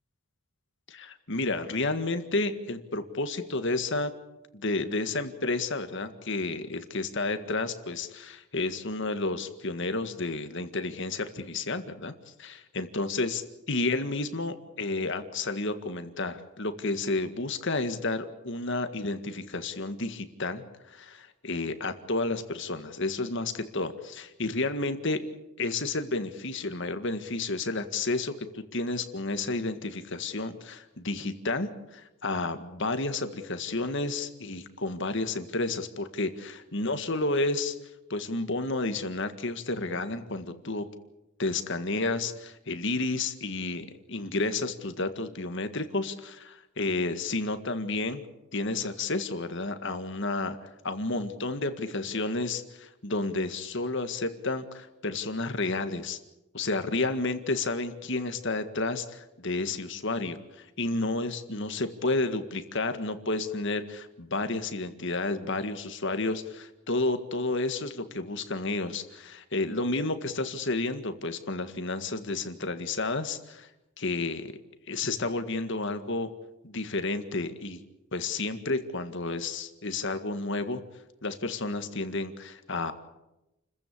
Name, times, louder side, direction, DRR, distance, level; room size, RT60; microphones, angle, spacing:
voice 1, 0.9-4.1 4.5-12.1 12.4-25.2 25.6-37.8 38.1-40.8 41.4-48.2 48.5-56.2 56.5-73.7 74.0-74.6 74.9-76.3 76.6-77.8 78.1-80.8 81.2-82.9, left 2 dB, 55° left, 9 dB, 1.9 m, -31 dB
29.0 x 15.0 x 8.6 m, 0.95 s
head